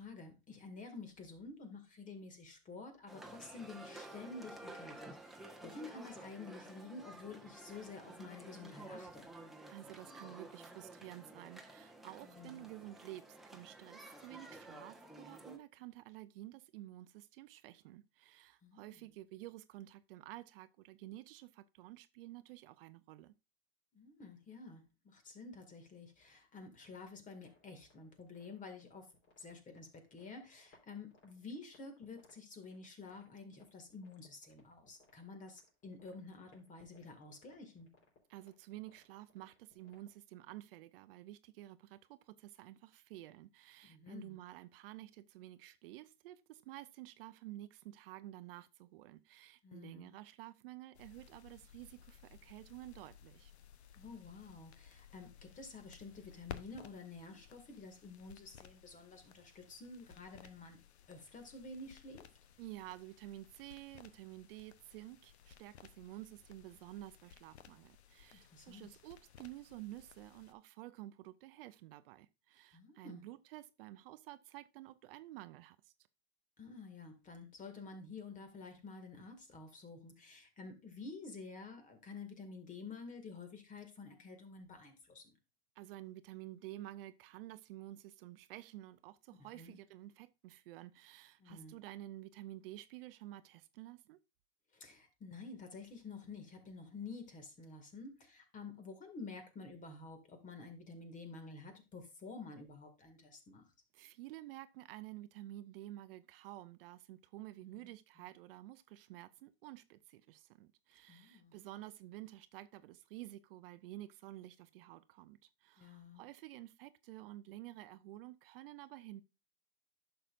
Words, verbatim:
Frage. Ich ernähre mich gesund und mache regelmäßig Sport, aber trotzdem bin ich ständig erkältet. Woran kann das eigentlich liegen, obwohl ich so sehr auf meine Gesundheit achte? Also das kann wirklich frustrierend sein. Auch wenn du gesund lebst, kann Stress, zu wenig Schlaf oder unerkannte Allergien das Immunsystem schwächen. Häufige Viruskontakte im Alltag oder genetische Faktoren spielen natürlich auch eine Rolle. Hm, ja, macht Sinn tatsächlich. Ähm, Schlaf ist bei mir echt mein Problem, weil ich oft sehr spät ins Bett gehe. Ähm, wie stark wirkt sich zu wenig Schlaf eigentlich auf das Immunsystem aus? Kann man das in irgendeiner Art und Weise wieder ausgleichen? Also zu wenig Schlaf macht das Immunsystem anfälliger, weil wichtige Reparaturprozesse einfach fehlen. Wenn du Mhm. mal ein paar Nächte zu wenig schläfst, hilft es meist, den Schlaf am nächsten Tagen dann nachzuholen. Mhm. Längerer Schlafmangel erhöht aber das Risiko für Erkältungen deutlich. Oh wow. Ähm, gibt es da bestimmte Vitamine oder Nährstoffe, die das Immunsystem besonders unterstützen, gerade wenn man öfter zu wenig schläft? Ja, also Vitamin C, Vitamin D, Zink stärkt das Immunsystem besonders bei Schlafmangel. Interessant. Frisches Obst, Gemüse und Nüsse und auch Vollkornprodukte helfen dabei. Ein Ah. Bluttest beim Hausarzt zeigt dann, ob du einen Mangel hast. Ah ja, dann sollte man hier und da vielleicht mal den Arzt aufsuchen. Ähm, wie sehr kann ein Vitamin D-Mangel die Häufigkeit von Erkältungen beeinflussen? Also ein Vitamin D-Mangel kann das Immunsystem schwächen und auch zu Mhm. häufigeren Infekten führen. Hast du Mhm. deinen Vitamin D-Spiegel schon mal testen lassen? Nein, tatsächlich noch nicht. Ich habe den noch nie testen lassen. Ähm, woran merkt man überhaupt, ob man einen Vitamin D-Mangel hat, bevor man überhaupt einen Test macht? Viele merken einen Vitamin D-Mangel kaum, da Symptome wie Müdigkeit oder Muskelschmerzen unspezifisch sind. Ah, Besonders im Winter steigt aber das Risiko, weil wenig Sonnenlicht auf die Haut kommt. ja. Häufige Infekte und längere Erholung können aber hin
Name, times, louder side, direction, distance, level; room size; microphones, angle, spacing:
voice 1, 0.0-9.3 12.2-12.7 18.6-19.0 23.9-29.1 29.4-37.9 43.8-44.4 49.6-50.1 54.0-60.8 61.1-62.2 68.3-68.9 72.7-73.2 76.6-85.3 89.5-89.8 91.4-91.8 94.7-103.7 107.6-108.3 111.1-111.5 115.8-116.2, left 4 dB, 25° left, 2.1 m, -50 dB
sound 1, 3.1-15.6, right 2 dB, ahead, 1.2 m, -52 dB
voice 2, 9.7-23.3 38.3-53.5 62.6-75.9 85.8-94.2 103.9-119.2, right 15 dB, 60° right, 0.6 m, -51 dB
sound 2, 27.4-40.2, left 3 dB, 40° left, 4.1 m, -69 dB
sound 3, 50.9-70.5, left 8 dB, 80° left, 0.9 m, -58 dB
11.0 x 6.7 x 2.5 m
hypercardioid pair, 110°, 32 cm